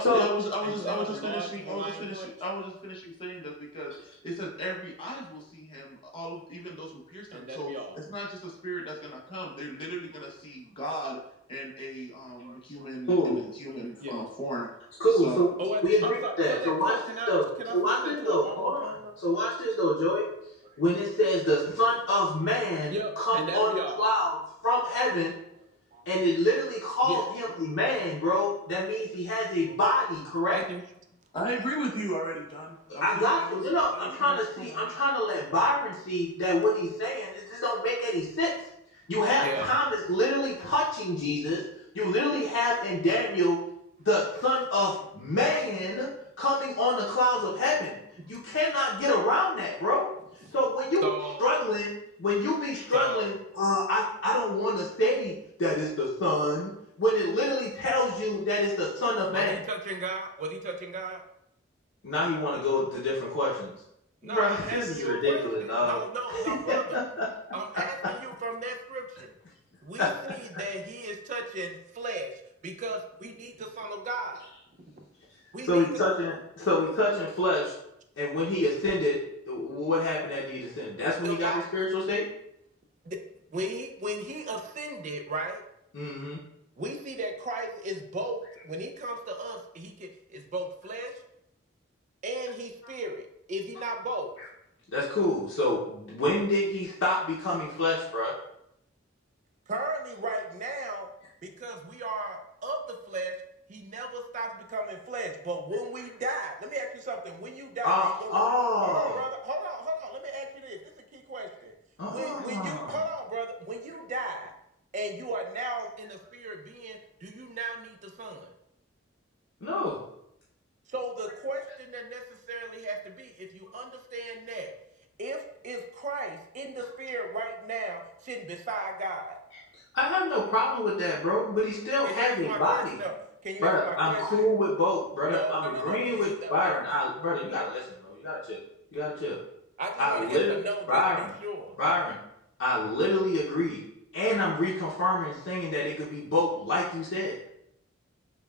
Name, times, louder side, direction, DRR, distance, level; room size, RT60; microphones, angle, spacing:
voice 1, 0.0-11.2 11.5-14.7 15.1-15.5 31.3-33.6 33.9-34.9, equal, 30° left, -2 dB, 0.7 m, -36 dB
voice 2, 0.6-2.3 7.3-8.0 12.4-12.9 14.0-14.2 15.6-17.3 17.6-19.1 20.6-20.8 21.9-22.0 22.9-24.1 25.9-26.0 26.5-26.6 27.0-27.3 29.7-29.8 30.5-30.8 39.4-39.7 48.2-48.3 51.0-51.5 52.9-53.3 59.3-61.2 64.2-67.0 67.5-69.4 69.8-74.5 75.0-75.1 75.5-75.9 81.2-81.7 83.0-83.2 83.5-85.6 86.8-91.2 92.2-94.3 99.7-101.1 101.4-103.4 103.7-108.3 108.8-111.7 112.1-114.5 114.9-118.5 120.9-124.7 125.2-129.4 132.0-133.1 133.4-134.5 135.3-136.8 139.8-141.7, right 2 dB, 40° right, 5 dB, 0.4 m, -35 dB
voice 3, 13.1-13.5 15.0-15.5 15.8-16.9 17.3-18.9 19.2-20.3 20.8-23.7 24.0-24.4 24.6-25.3 26.1-30.6 33.0-38.5 39.1-41.7 41.9-43.7 44.0-48.0 48.3-50.1 50.5-51.1 51.4-51.9 52.2-59.6 62.0-63.8 64.2-66.0 66.3-67.8 70.0-70.1 75.7-77.7 78.2-82.3 85.9-86.4 94.9-98.4 107.8-109.2 112.0-112.9 119.6-120.0 129.9-133.0 133.6-138.6 138.9-139.4 140.0-140.5 140.9-141.3 141.8-142.2 142.6-143.8 144.1-147.4, left 1 dB, 80° left, -6 dB, 0.6 m, -27 dB
5.1 x 2.2 x 2.2 m, 0.77 s
head